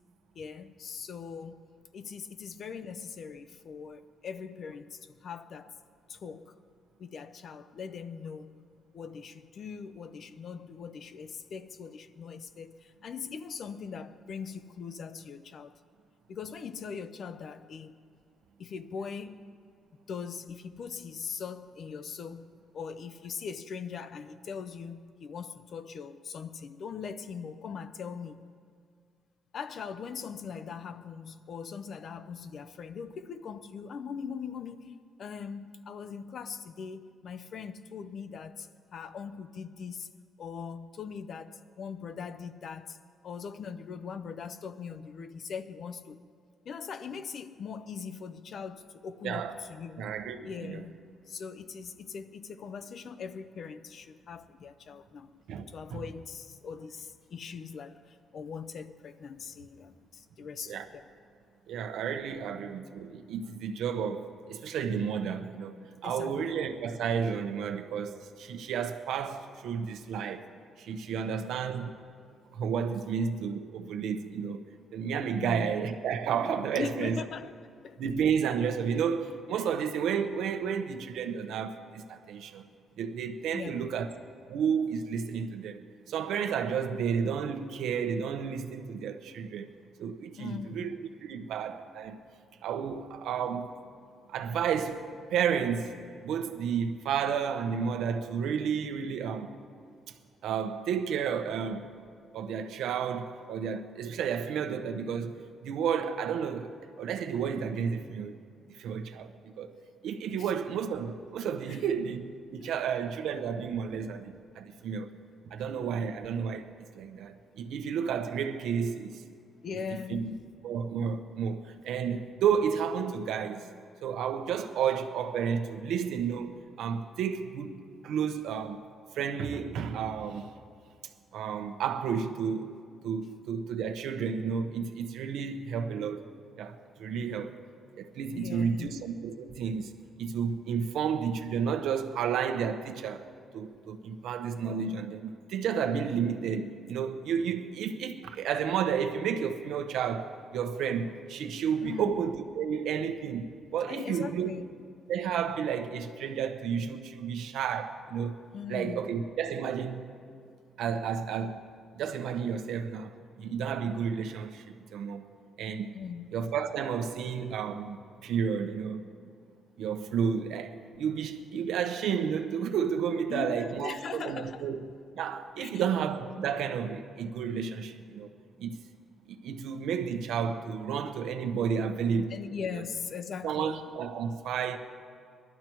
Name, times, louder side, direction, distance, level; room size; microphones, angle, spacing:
voice 1, 0.3-5.8 6.1-6.6 7.0-8.5 8.9-15.7 16.3-17.9 18.6-19.5 20.1-28.4 29.5-40.1 40.4-43.0 43.2-46.2 46.6-50.1 50.4-55.4 55.7-61.1 62.4-62.7 66.0-66.6 71.4-71.6 72.5-72.6 75.4-75.7 76.7-78.0 79.5-79.7 83.5-84.0 90.4-91.0 110.4-110.5 111.7-111.8 112.6-112.7 119.6-120.4 138.3-138.9 151.8-152.2 153.9-154.6 158.5-159.1 165.9-166.4 173.3-174.7 175.6-175.8 182.3-183.9, left 6 dB, 50° left, 0.6 m, -41 dB
voice 2, 50.0-50.8 55.5-56.0 60.7-60.9 61.7-70.5 70.8-71.9 72.5-74.6 74.9-77.2 78.0-82.6 83.0-84.1 84.5-89.7 90.0-90.9 91.2-92.2 92.6-93.7 94.3-95.9 96.2-99.5 100.4-101.9 102.3-105.4 105.6-108.4 108.7-109.7 110.0-115.1 115.5-116.7 117.0-119.2 120.1-120.3 120.6-123.7 124.0-128.8 129.1-130.5 131.3-132.8 133.0-136.3 136.6-137.6 138.0-139.9 140.2-154.5 155.1-158.4 158.7-160.1 160.8-161.6 161.9-165.3 165.6-165.9 166.3-169.3 169.8-174.8 175.1-178.3 178.6-178.8 179.3-182.4 182.7-182.8 183.4-184.8, right 7 dB, 85° right, 0.9 m, -32 dB
20.5 x 12.0 x 4.6 m
cardioid pair, 135°, 0 cm